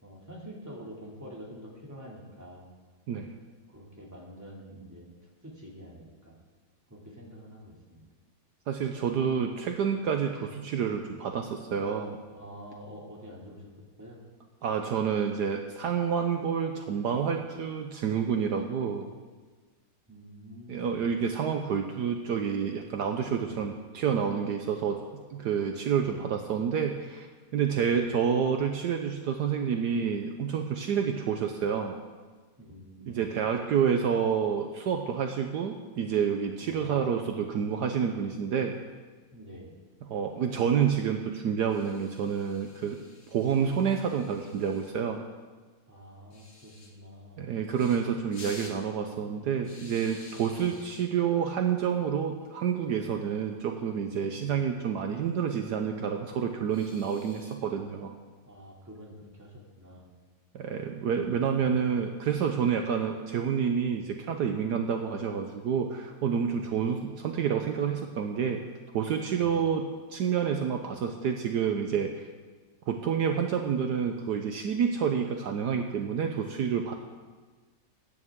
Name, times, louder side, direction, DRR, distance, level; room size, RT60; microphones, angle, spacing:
voice 1, 0.0-2.7 3.7-5.1 5.4-6.4 6.9-8.0 12.3-13.7 14.0-14.2 20.1-21.1 23.3-23.7 32.6-33.5 36.6-37.5 39.3-39.8 45.9-47.5 50.5-50.8 58.5-60.1 61.2-61.8 66.6-66.8 69.3-69.6, equal, 10° right, -3 dB, 2.6 m, -47 dB
voice 2, 8.7-12.2 14.6-19.1 20.7-31.9 33.1-38.7 40.1-43.0 43.3-45.2 47.4-58.1 60.5-68.6 68.9-72.2 72.9-76.9, right 7 dB, 70° right, 4 dB, 1.3 m, -29 dB
sound 1, 41.7-44.8 46.3-46.9 47.8-48.0 48.3-48.8 49.6-51.1 52.3-52.5 52.8-52.9 53.2-53.3 54.6-55.1 56.7-57.5, left 2 dB, 55° left, 2.2 m, -50 dB
23.5 x 9.4 x 3.7 m, 1.4 s
omnidirectional pair, 1.9 m